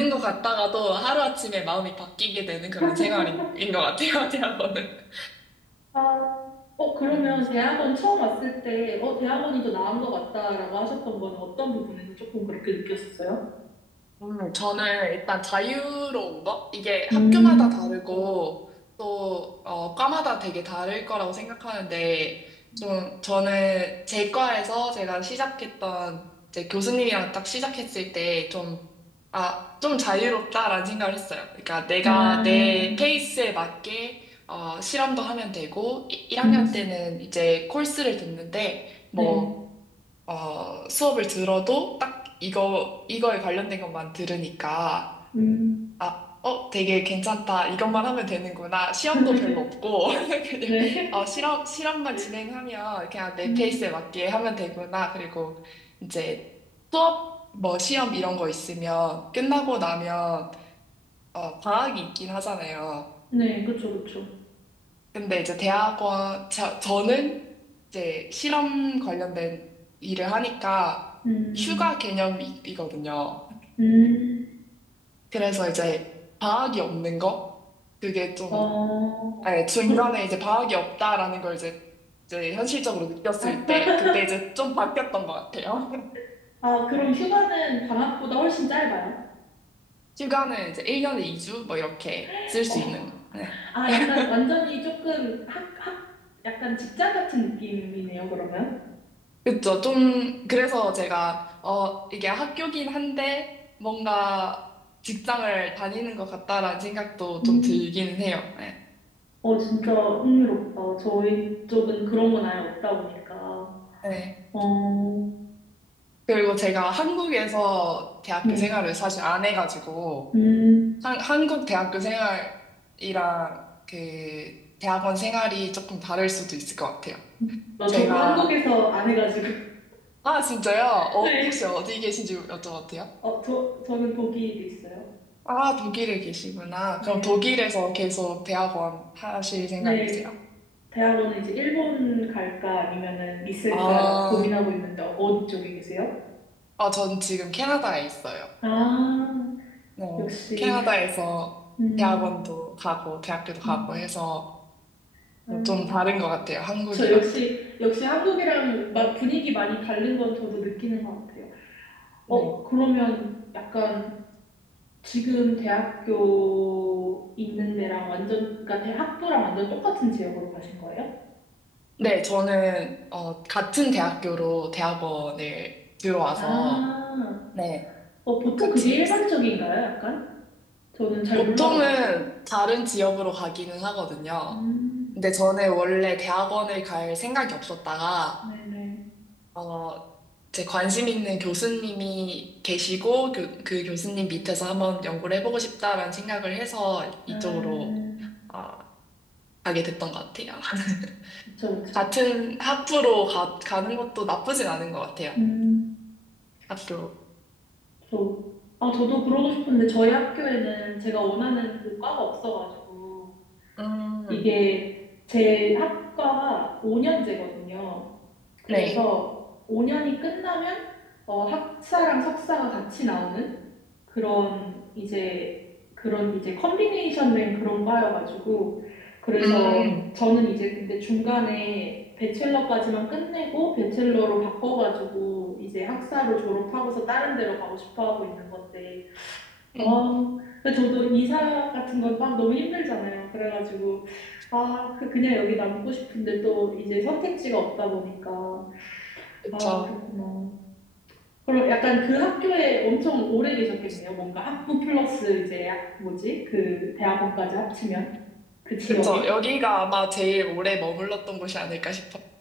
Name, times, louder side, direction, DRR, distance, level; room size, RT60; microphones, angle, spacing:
voice 1, 0.0-4.9 5.1-5.3 7.1-7.4 14.2-18.5 19.0-22.3 22.8-26.2 26.5-28.8 29.3-34.1 34.5-38.8 39.1-39.5 40.3-42.1 42.4-45.1 46.0-46.1 46.4-55.8 56.1-56.4 56.9-57.2 57.5-60.4 61.3-63.0 65.1-67.4 67.9-69.6 70.0-71.0 71.5-73.4 75.3-76.0 76.4-77.4 78.0-78.6 79.4-81.7 82.3-86.0 90.2-93.5 93.9-94.3 99.5-101.4 101.6-103.5 103.8-104.6 105.0-108.8 114.0-114.3 116.3-120.2 121.0-122.5 123.0-123.6 123.9-124.5 124.8-127.2 127.9-128.5 130.2-133.1 135.5-140.0 140.2-140.3 143.7-144.5 146.8-148.5 150.0-150.3 150.6-151.5 152.0-154.4 155.5-157.0 162.3-162.5 172.0-175.7 176.0-176.8 177.5-177.8 178.8-178.9 181.3-184.6 185.2-188.4 189.6-190.0 190.5-197.9 198.5-198.8 199.6-201.4 201.9-205.4 206.7-207.1 213.8-214.4 218.7-219.0 229.4-230.0 239.7-240.0 249.4-249.9 258.9-262.2, equal, ahead, 5 dB, 0.4 m, -26 dB
voice 2, 2.8-3.5 5.9-6.3 6.8-13.4 17.1-17.8 22.7-22.8 32.0-33.0 36.4-36.6 39.2-39.4 45.3-45.7 49.1-49.6 50.7-51.1 52.1-52.2 53.4-53.7 63.3-64.3 71.2-71.8 73.8-74.4 78.5-79.4 79.9-80.0 83.4-84.2 86.6-89.1 92.2-92.9 93.4-96.0 96.4-98.7 107.4-107.8 109.4-113.7 114.5-115.2 118.4-118.7 120.3-120.9 127.4-127.5 127.8-129.6 131.2-131.5 133.2-135.1 137.0-137.3 139.8-140.2 140.9-146.1 148.6-149.5 150.2-151.0 151.8-152.3 153.6-153.9 155.5-156.0 156.9-162.0 162.3-163.3 163.5-164.1 165.0-171.1 176.4-177.4 178.3-180.2 181.0-181.8 184.5-185.2 188.4-189.0 197.3-198.4 201.6-201.9 205.4-205.8 208.1-208.4 208.8-213.2 214.3-214.8 215.3-218.0 218.6-219.2 219.7-220.8 221.3-223.5 224.1-225.5 226.0-229.8 230.1-239.4 239.8-249.7 250.1-250.5 251.5-258.1 258.7-259.2, left 1 dB, 30° left, -1 dB, 1.0 m, -24 dB
7.3 x 3.7 x 3.6 m, 0.88 s
head